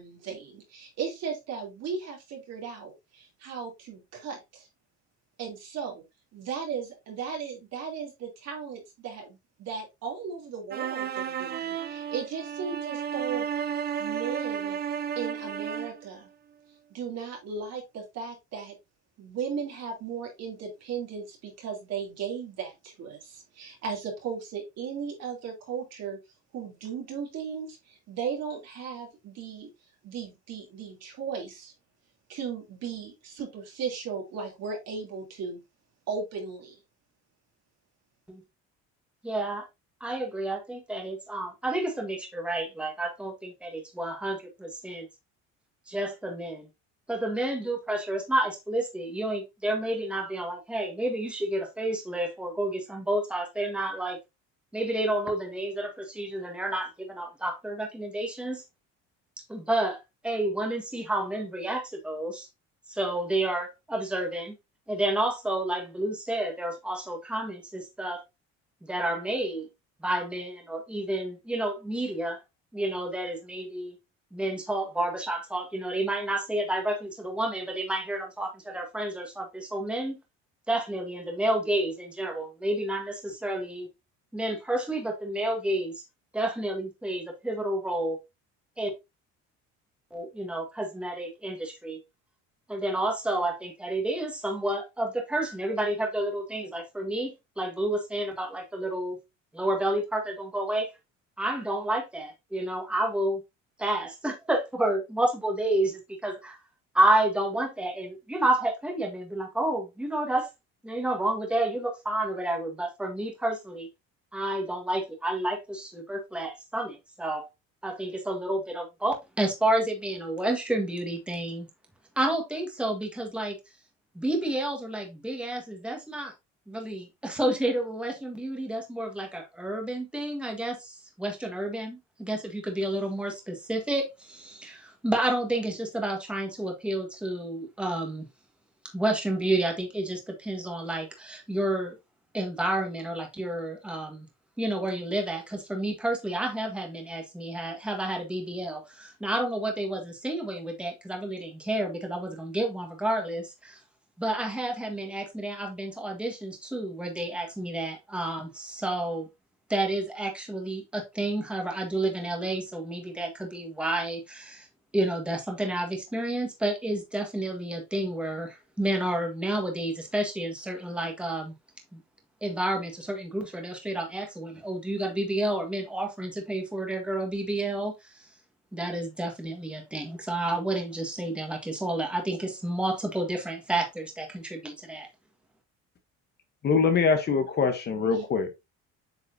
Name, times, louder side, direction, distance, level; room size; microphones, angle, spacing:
voice 1, 0.0-4.7 5.4-6.0 6.3-13.5 14.0-14.8 15.1-16.3 16.9-18.8 19.2-26.2 26.5-29.7 30.0-31.7 32.3-35.6 36.1-36.8 188.0-188.2, right 6 dB, 60° right, 3.0 m, -36 dB
sound 1, 10.7-16.1, right 8 dB, 35° right, 0.7 m, -32 dB
voice 2, 39.2-39.7 40.0-45.1 45.9-46.7 47.1-54.2 54.7-58.6 59.5-62.5 62.9-64.5 64.9-68.2 68.8-69.7 70.0-72.4 72.7-73.9 74.3-80.2 80.7-83.9 84.3-86.0 86.3-88.2 88.8-88.9 90.1-92.0 92.7-99.2 99.5-100.9 101.4-103.4 103.8-106.6 106.9-110.5 110.8-113.9 114.3-117.5 117.8-121.7 122.2-123.6 124.1-126.3 126.7-138.3 138.9-142.0 142.3-144.2 144.6-153.8 154.2-159.3 159.7-164.7 164.9-171.5 171.9-172.0 172.4-178.3 178.7-185.1, right 1 dB, 5° right, 1.6 m, -30 dB
voice 3, 186.6-188.6, left 5 dB, 35° left, 1.1 m, -24 dB
8.0 x 4.7 x 2.7 m
cardioid pair, 135°, 29 cm